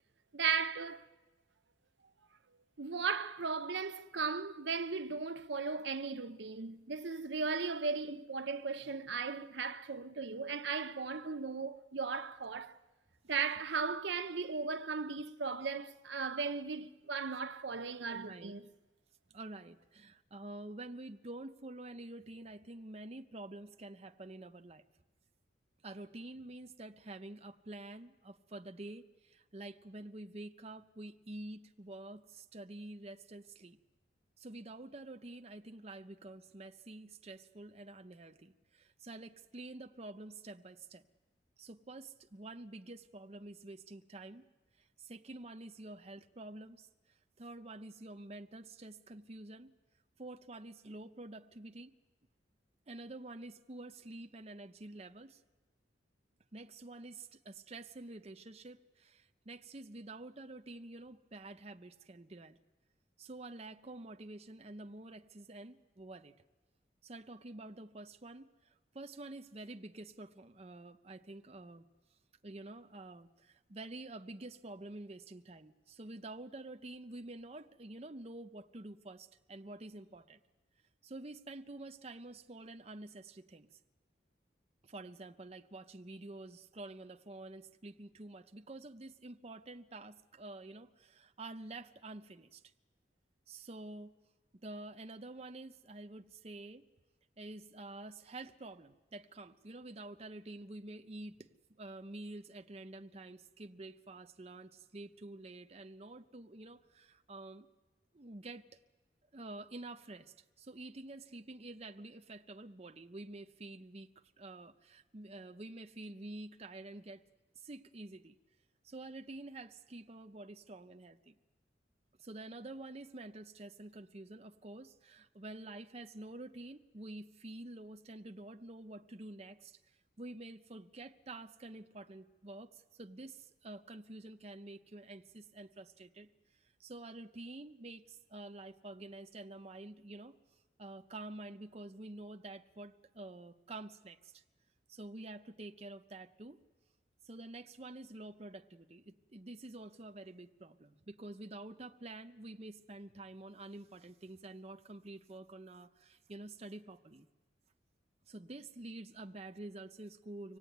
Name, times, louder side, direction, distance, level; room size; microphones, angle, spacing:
voice 1, 0.3-1.0 2.8-12.8 13.3-18.6, right 5 dB, 75° right, 0.8 m, -36 dB
voice 2, 18.0-18.5 19.3-24.8 25.8-33.8 34.4-41.0 41.6-44.4 44.8-49.7 50.2-51.9 52.9-55.4 56.5-62.6 63.2-66.4 67.0-71.9 72.4-80.4 81.0-83.8 84.8-92.7 93.5-94.2 94.6-96.8 97.4-107.7 108.1-108.6 109.3-117.2 117.6-118.4 118.8-121.3 122.2-140.3 140.8-144.4 144.9-146.6 147.2-157.3 158.3-160.6, right 2 dB, 35° right, 0.7 m, -48 dB
25.0 x 17.5 x 9.3 m
head